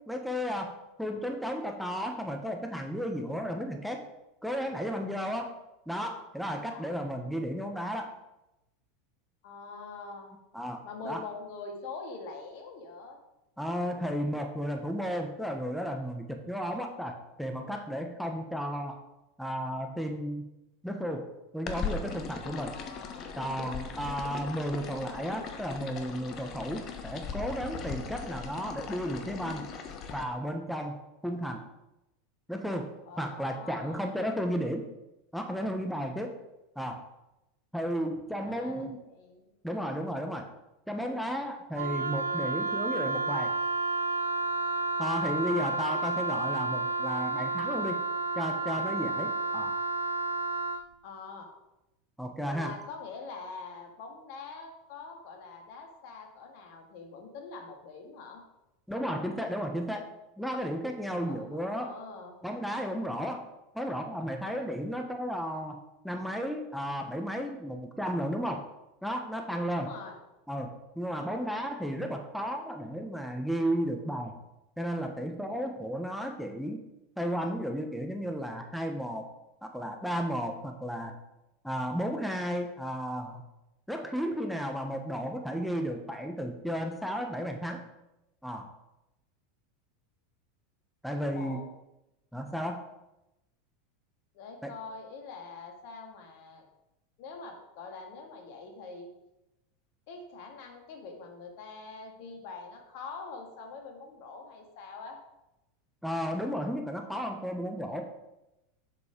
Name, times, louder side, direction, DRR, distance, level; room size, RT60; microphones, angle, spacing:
voice 1, 0.1-4.0 4.4-5.5 5.9-8.1 10.5-11.2 13.6-19.0 19.4-20.4 20.8-21.3 21.5-22.7 23.4-29.6 30.1-31.0 31.2-31.7 32.5-34.9 35.3-36.4 36.8-37.0 37.7-39.0 39.6-40.5 40.9-43.5 45.0-48.0 48.3-49.7 52.2-52.7 58.9-60.1 60.4-61.9 62.4-63.4 63.7-65.8 66.0-68.6 69.0-69.9 70.5-74.3 74.8-76.8 77.2-79.3 79.6-81.1 81.6-83.4 83.9-87.8 88.4-88.7 91.0-91.6 92.3-92.8 94.6-94.7 106.0-108.1, equal, ahead, 3 dB, 1.1 m, -33 dB
voice 2, 6.6-6.9 9.4-10.3 10.8-13.2 22.4-23.4 33.1-34.2 38.4-39.5 45.7-45.8 51.0-51.5 52.5-58.4 61.2-62.4 69.7-70.2 91.3-91.6 94.3-96.7 97.2-99.1 100.1-105.2, left 4 dB, 55° left, 3 dB, 1.9 m, -44 dB
sound 1, 21.7-30.2, left 6 dB, 40° left, 1.2 m, -39 dB
Wind instrument woodwind instrument, 41.7-50.8, right 2 dB, 80° right, 0.5 m, -31 dB
7.4 x 6.8 x 5.2 m, 0.92 s
hypercardioid pair, 85°, 0 cm